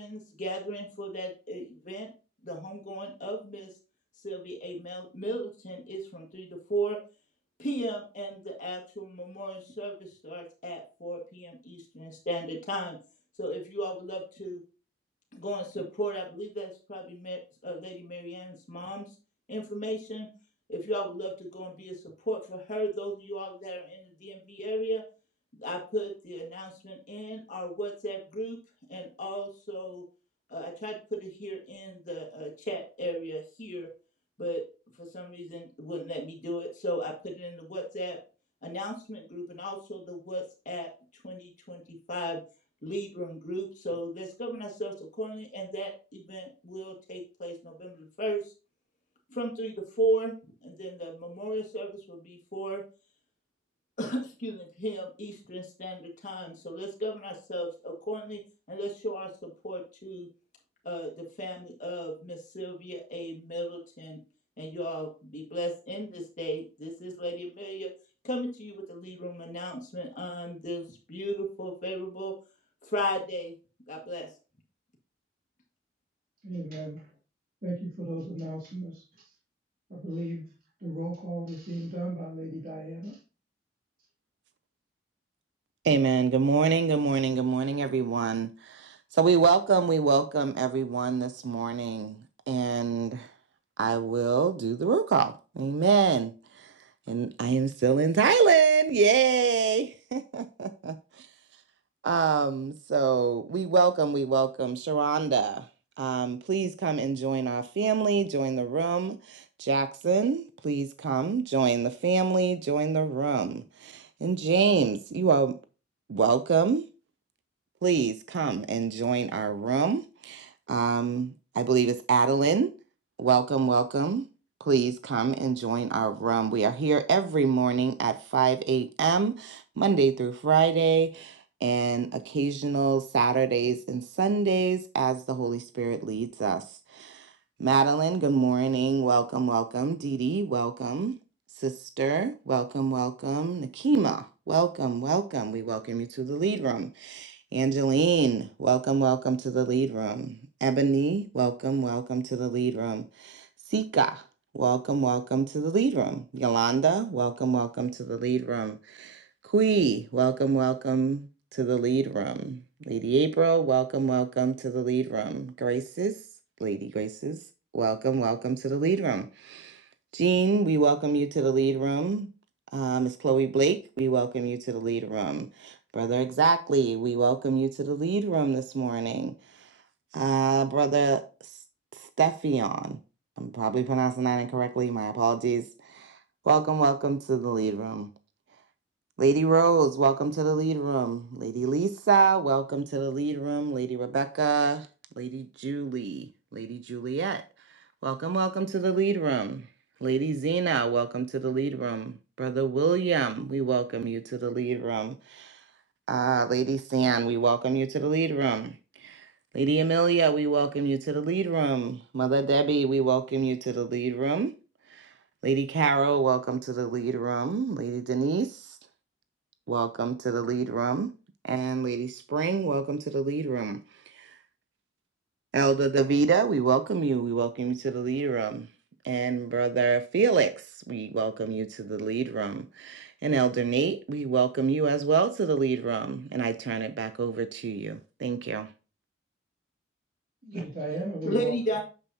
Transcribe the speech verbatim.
gathering for that event. The homegoing of Miss Sylvia A. Middleton is from three to four p m and the actual memorial service starts at four p m Eastern Standard Time. So if you all would love to go and support, I believe that's probably uh, Lady Mary Ann's mom's information. If you all would love to go and be a support for her, those of you all that are in the D M V area, I put the announcement in our WhatsApp group, and also uh, I tried to put it here in the uh, chat area here, but for some reason it wouldn't let me do it. So I put it in the WhatsApp announcement group and also the WhatsApp twenty twenty-five lead room group. So let's govern ourselves accordingly, and that event will take place November the first from three to four, and then the memorial service will be four excuse me, p m Eastern Standard Time. So let's govern ourselves accordingly, and let's show our support to uh, the family of Miss Sylvia A. Middleton. And you all be blessed in this day. This is Lady Amelia coming to you with the lead room announcement on this beautiful, favorable Friday. God bless. Amen. Thank you for those announcements. I believe the roll call is being done by Lady Diana. Amen. Good morning, good morning, good morning, everyone. So we welcome, we welcome everyone this morning, and I will do the roll call. Amen. And I am still in Thailand. Yay. um, so we welcome, we welcome Sharonda. Um, please come and join our family, join the room. Jackson, please come, join the family, join the room. And James, you are welcome. Please come and join our room. Um, I believe it's Adeline. Welcome, welcome. Please come and join our room. We are here every morning at five a m, Monday through Friday, and occasional Saturdays and Sundays as the Holy Spirit leads us. Madeline, good morning. Welcome, welcome. Dee Dee, welcome. Sister, welcome, welcome. Nakima, welcome, welcome. We welcome you to the lead room. Angeline, welcome, welcome to the lead room. Ebony, welcome, welcome to the lead room. Sika, welcome, welcome to the lead room. Yolanda, welcome, welcome to the lead room. Kui, welcome, welcome to the lead room. Lady April, welcome, welcome to the lead room. Graces, Lady Graces, welcome, welcome to the lead room. Jean, we welcome you to the lead room. Uh, Miss Chloe Blake, we welcome you to the lead room. Brother Exactly, we welcome you to the lead room this morning. Uh, Brother Stephion, I'm probably pronouncing that incorrectly, my apologies. Welcome, welcome to the lead room. Lady Rose, welcome to the lead room. Lady Lisa, welcome to the lead room. Lady Rebecca, Lady Julie, Lady Juliet, welcome, welcome to the lead room. Lady Zena, welcome to the lead room. Brother William, we welcome you to the lead room. Uh, Lady San, we welcome you to the lead room. Lady Amelia, we welcome you to the lead room. Mother Debbie, we welcome you to the lead room. Lady Carol, welcome to the lead room. Lady Denise, welcome to the lead room. And Lady Spring, welcome to the lead room. Elder Davida, we welcome you. We welcome you to the lead room. And Brother Felix, we welcome you to the lead room. And Elder Nate, we welcome you as well to the lead room. And I turn it back over to you. Thank you. Lady Diana, we Lady Di-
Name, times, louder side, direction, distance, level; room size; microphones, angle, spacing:
voice 1, 0.0-2.1 2.4-3.7 4.2-7.0 7.6-13.0 13.4-14.6 15.3-19.1 19.5-20.3 20.7-25.0 25.6-28.6 28.9-30.0 30.5-33.9 34.4-34.6 35.0-38.2 38.6-40.9 41.2-41.8 42.1-42.4 42.8-48.5 49.3-50.3 50.6-52.8 54.0-58.4 58.7-60.3 60.8-64.2 64.6-67.9 68.2-72.3 72.8-73.5 73.9-74.3 241.2-241.8, right 1 dB, 45° left, 1.7 m, -35 dB
voice 2, 76.4-77.1 77.6-79.3 79.9-80.5 80.8-83.2 240.4-241.5, right 1 dB, 55° right, 2.6 m, -35 dB
voice 3, 85.8-92.2 92.5-93.3 93.8-96.7 97.1-101.3 102.0-105.7 106.0-115.6 116.1-116.8 117.8-122.7 123.2-124.3 124.6-137.3 137.6-141.2 141.5-154.2 154.5-161.3 161.5-162.6 162.9-166.2 166.6-167.4 167.7-169.8 170.1-172.3 172.7-179.7 180.1-181.6 181.9-183.0 183.4-186.2 186.5-188.1 189.2-194.9 195.2-197.4 198.0-199.6 200.0-205.6 206.1-209.3 209.5-214.5 214.9-215.1 215.4-218.8 219.7-221.1 221.4-223.8 224.2-224.3 225.5-228.7 229.0-238.7, right 5 dB, 70° right, 0.4 m, -26 dB
8.7 x 7.0 x 2.7 m
head